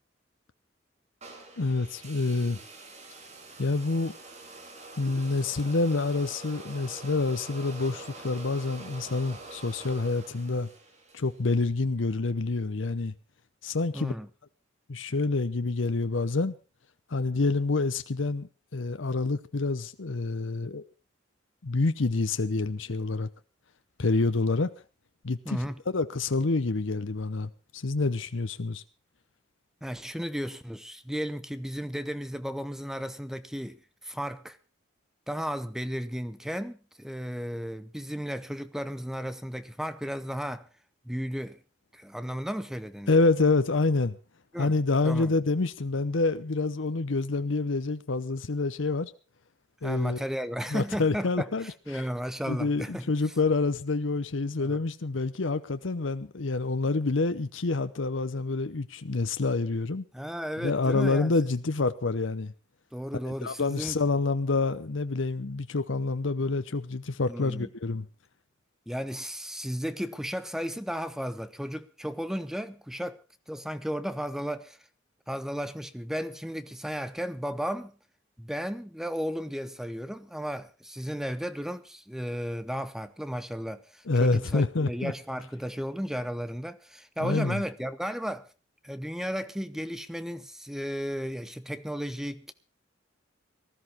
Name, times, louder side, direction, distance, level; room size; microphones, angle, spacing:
sound 1, 1.2-11.4, right 2 dB, 35° right, 2.8 m, -45 dB
voice 1, 1.6-2.6 3.6-4.1 5.0-10.7 11.1-13.1 13.6-14.1 14.9-16.6 17.1-20.8 21.6-23.3 24.0-24.7 25.2-25.6 25.9-28.8 43.1-44.2 44.6-49.1 49.8-50.2 50.7-51.7 51.9-52.0 52.5-60.0 60.6-62.5 63.3-68.1 84.1-85.1 87.2-87.6, left 3 dB, 85° left, 0.8 m, -27 dB
voice 2, 13.9-14.3 25.5-25.8 29.8-33.8 34.0-34.6 35.3-40.7 41.0-41.6 41.9-43.1 44.5-44.7 45.0-45.3 49.8-53.1 54.6-54.8 60.1-61.3 62.9-64.0 67.3-67.7 68.9-73.2 73.5-74.8 75.3-77.9 78.4-88.5 88.8-92.5, equal, 5° right, 0.7 m, -34 dB
19.0 x 13.0 x 4.3 m
head